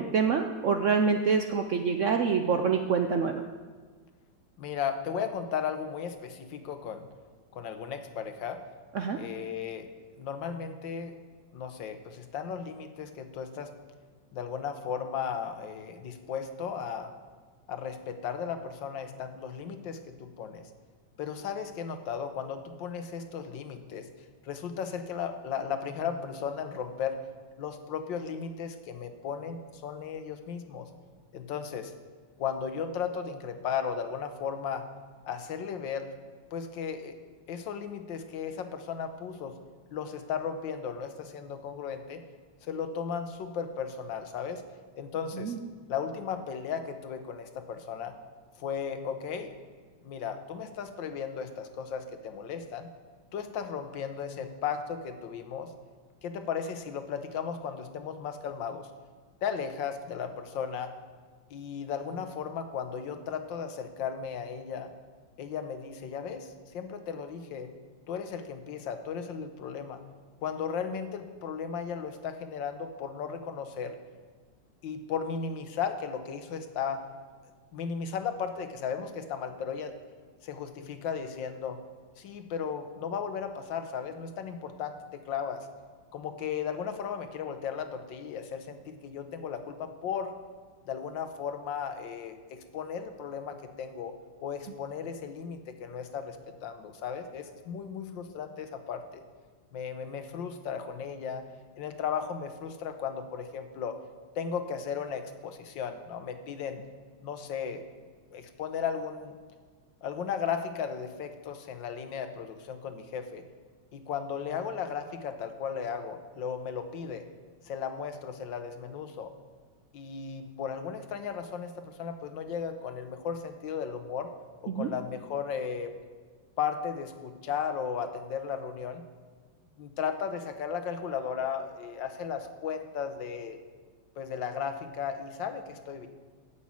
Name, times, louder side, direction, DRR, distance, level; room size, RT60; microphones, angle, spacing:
voice 1, 0.0-3.4 8.9-9.2 45.4-45.6 124.7-124.9, right 5 dB, 70° right, 5 dB, 0.7 m, -26 dB
voice 2, 4.6-7.1 7.5-8.6 9.2-9.9 10.2-11.2 11.5-13.8 14.3-17.1 17.7-20.7 21.2-24.1 24.4-27.2 27.6-30.9 31.3-31.9 32.4-34.8 35.3-36.1 36.5-37.2 37.5-39.6 39.9-42.2 42.6-44.6 45.0-45.5 45.9-48.1 48.6-49.6 50.0-52.9 53.3-55.7 56.2-58.9 59.4-60.9 61.5-64.9 65.4-67.7 68.1-70.0 70.4-74.0 74.8-77.1 77.7-79.9 80.4-81.8 82.2-85.7 86.1-90.3 90.9-99.2 99.7-101.4 101.8-104.0 104.4-106.8 107.2-107.8 108.3-109.4 110.0-113.5 113.9-117.3 117.6-119.3 119.9-124.3 124.6-125.9 126.6-129.1 129.8-133.6 134.2-136.1, left 7 dB, 85° left, 8 dB, 1.6 m, -35 dB
9.7 x 7.3 x 8.6 m, 1.5 s
omnidirectional pair, 2.0 m